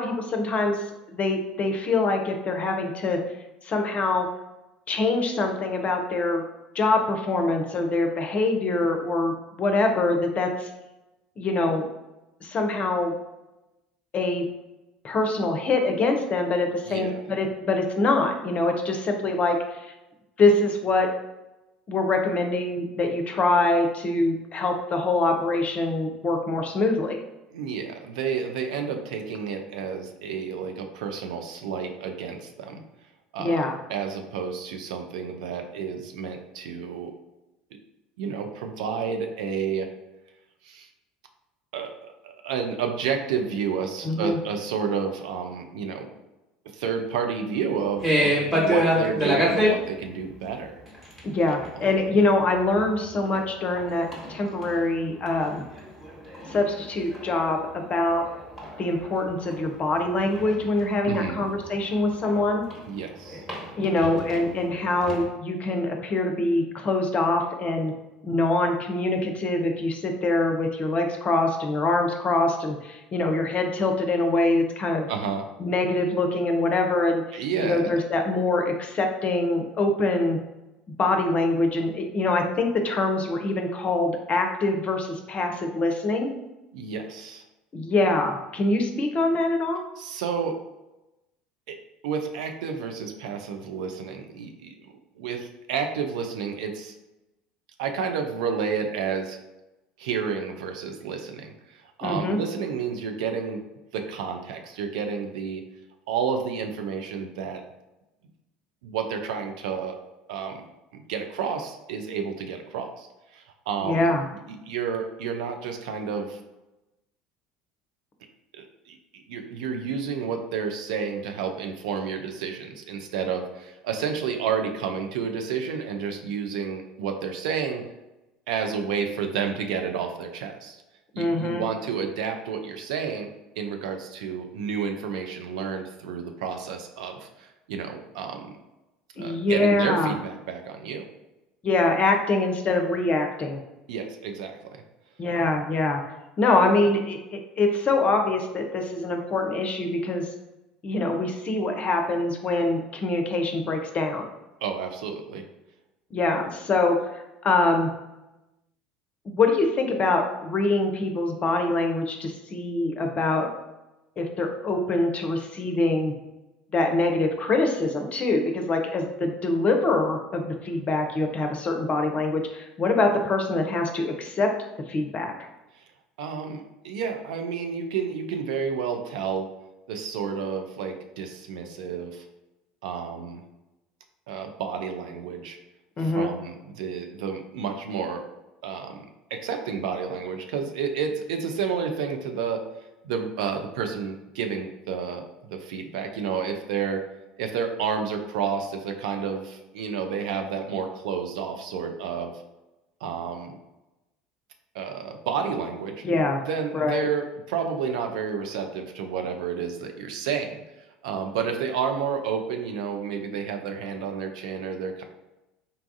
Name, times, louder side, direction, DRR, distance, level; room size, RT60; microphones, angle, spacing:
voice 1, 0.0-3.2 3.6-4.3 4.9-6.4 6.7-10.7 11.4-11.9 12.4-13.1 14.1-14.5 15.0-19.9 20.4-21.1 21.9-27.2 33.4-33.8 44.0-44.4 51.2-55.6 56.5-58.2 58.8-62.6 63.8-67.9 68.3-75.1 75.6-80.4 81.0-86.3 87.7-89.8 102.0-102.4 113.8-114.2 131.2-131.7 139.2-140.1 141.6-143.6 145.2-146.0 146.4-150.3 150.8-154.2 156.1-157.9 159.3-163.5 164.2-166.1 166.7-174.5 174.9-175.3 186.0-186.3 206.0-206.4 206.7-207.1, left 2 dB, 30° left, 4 dB, 0.5 m, -24 dB
voice 2, 16.8-17.2 27.5-32.8 33.3-33.6 33.9-37.1 37.7-37.8 38.2-39.9 40.6-40.9 41.7-46.1 46.7-50.8 51.5-51.9 61.0-61.4 62.9-63.4 75.1-75.5 77.3-77.9 86.7-87.4 90.0-90.5 91.7-91.8 92.0-96.9 97.8-99.4 100.0-103.6 103.9-105.6 106.1-107.6 108.8-110.0 110.3-110.6 110.9-114.1 114.5-116.4 118.6-127.8 128.5-130.8 131.1-133.3 133.6-138.6 139.1-141.1 143.9-144.8 154.6-155.4 175.7-175.8 176.2-179.5 179.9-182.2 182.8-183.4 184.3-185.6 186.0-188.2 188.6-192.6 193.0-197.0 197.4-202.3 203.0-203.6 204.7-206.0 206.5-215.0, right 6 dB, 65° right, 5 dB, 0.4 m, -30 dB
sound 1, 48.0-49.7 50.9-51.2 51.5-51.7 52.2-52.3 52.8-52.9 53.1-53.8 54.1-55.5 55.7-59.1 59.4-62.8 63.3-65.2, equal, 5° right, 1.1 m, -27 dB
3.9 x 2.3 x 2.5 m, 0.98 s
figure-of-eight pair, 65°, 4 cm